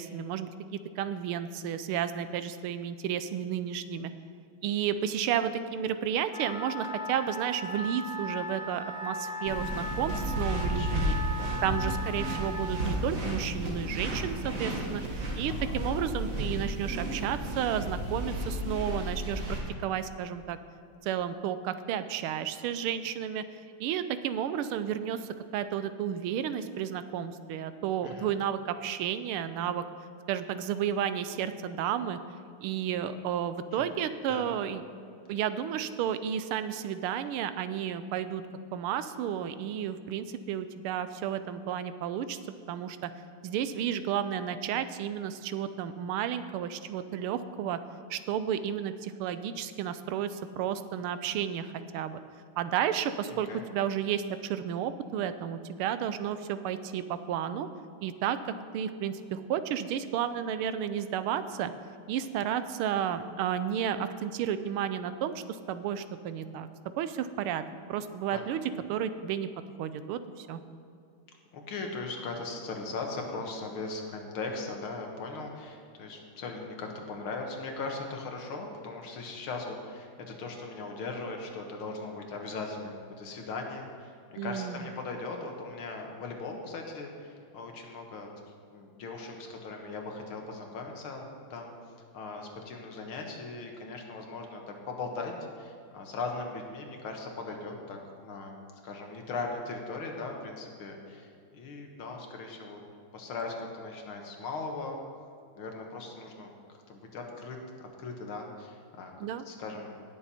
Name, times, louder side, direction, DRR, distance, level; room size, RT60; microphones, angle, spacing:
voice 1, 0.0-4.1 4.6-11.2 11.6-19.4 19.8-20.6 21.0-29.8 30.3-32.2 32.6-34.8 35.3-38.4 38.7-42.4 42.7-43.1 43.4-47.8 48.1-52.2 52.6-57.7 58.0-61.7 62.1-65.4 65.7-67.6 67.9-68.6 68.9-69.5 69.8-70.6 84.3-84.9 109.2-109.4, right 9 dB, 90° right, 12 dB, 1.5 m, -32 dB
Wind instrument woodwind instrument, 6.3-12.7, equal, 50° left, 1.5 m, -38 dB
sound 1, 9.5-19.6, equal, 40° right, 2.0 m, -33 dB
voice 2, 10.7-11.6 15.5-15.8 28.0-28.3 33.7-33.9 34.3-34.5 53.3-53.7 68.3-68.5 71.5-88.3 88.7-91.7 92.1-98.5 98.8-102.8 103.1-105.0 105.6-106.5 106.9-109.1 109.5-110.0, left 3 dB, 75° left, 2 dB, 2.2 m, -39 dB
18.5 x 7.1 x 4.3 m, 2.5 s
omnidirectional pair, 2.3 m